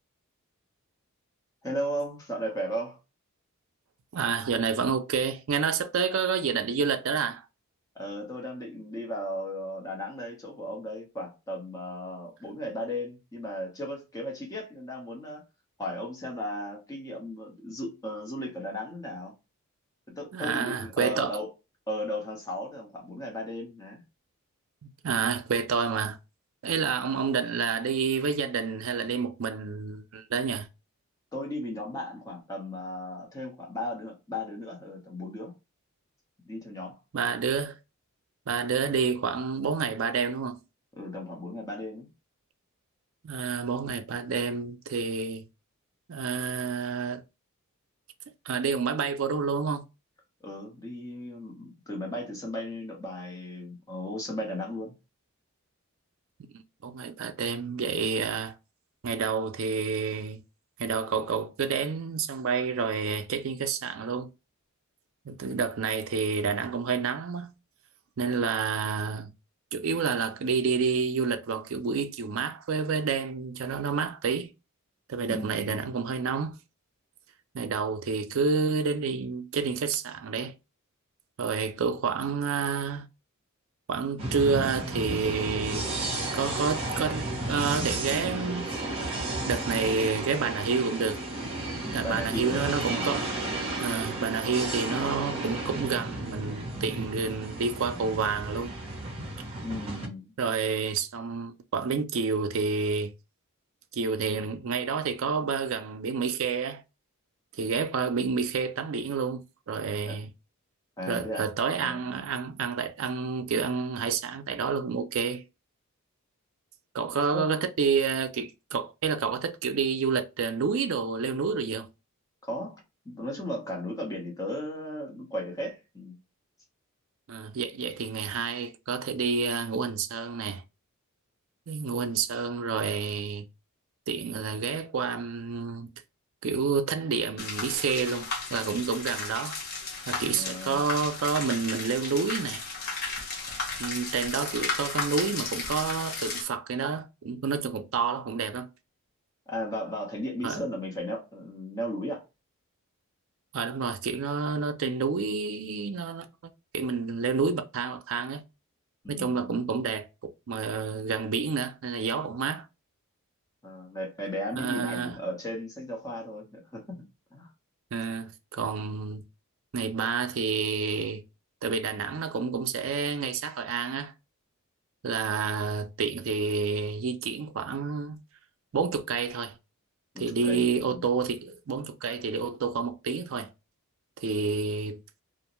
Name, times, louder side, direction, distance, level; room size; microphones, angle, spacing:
voice 1, 1.6-3.0 7.9-15.4 15.8-19.4 20.1-21.5 21.9-24.0 31.3-35.5 36.4-37.0 41.0-42.1 50.4-54.9 75.3-75.9 91.8-93.2 99.6-100.4 110.0-110.2 111.0-111.5 111.7-112.0 117.3-117.5 122.4-126.2 140.3-140.8 149.5-152.2 159.0-159.6 163.6-167.5 180.1-181.0, equal, 15° left, 0.9 m, -36 dB
voice 2, 4.1-7.5 20.3-21.4 25.0-26.2 26.6-30.7 37.1-37.8 38.5-40.6 43.2-45.4 46.1-47.2 48.5-49.8 56.5-58.5 59.0-60.4 60.8-64.3 65.3-67.5 68.2-69.3 69.7-74.5 75.1-76.6 77.5-80.5 81.4-83.1 83.9-85.9 86.3-88.7 89.5-91.2 91.9-93.3 93.8-98.7 100.4-103.1 103.9-106.8 107.5-110.3 111.1-115.4 116.9-121.9 127.3-130.6 131.7-133.5 134.1-135.9 136.4-139.6 140.1-142.7 143.8-148.7 150.4-150.6 153.5-156.3 156.7-158.4 159.1-162.7 164.5-165.1 167.9-169.2 169.7-171.2 171.6-174.1 175.0-178.2 178.7-179.5 180.2-183.5 184.2-185.0, right 5 dB, 60° right, 0.4 m, -29 dB
sound 1, 84.2-100.1, right 2 dB, 25° right, 0.8 m, -33 dB
Gargoyle aquaticophone, 137.4-146.4, left 3 dB, 45° left, 0.8 m, -34 dB
2.5 x 2.2 x 2.9 m
head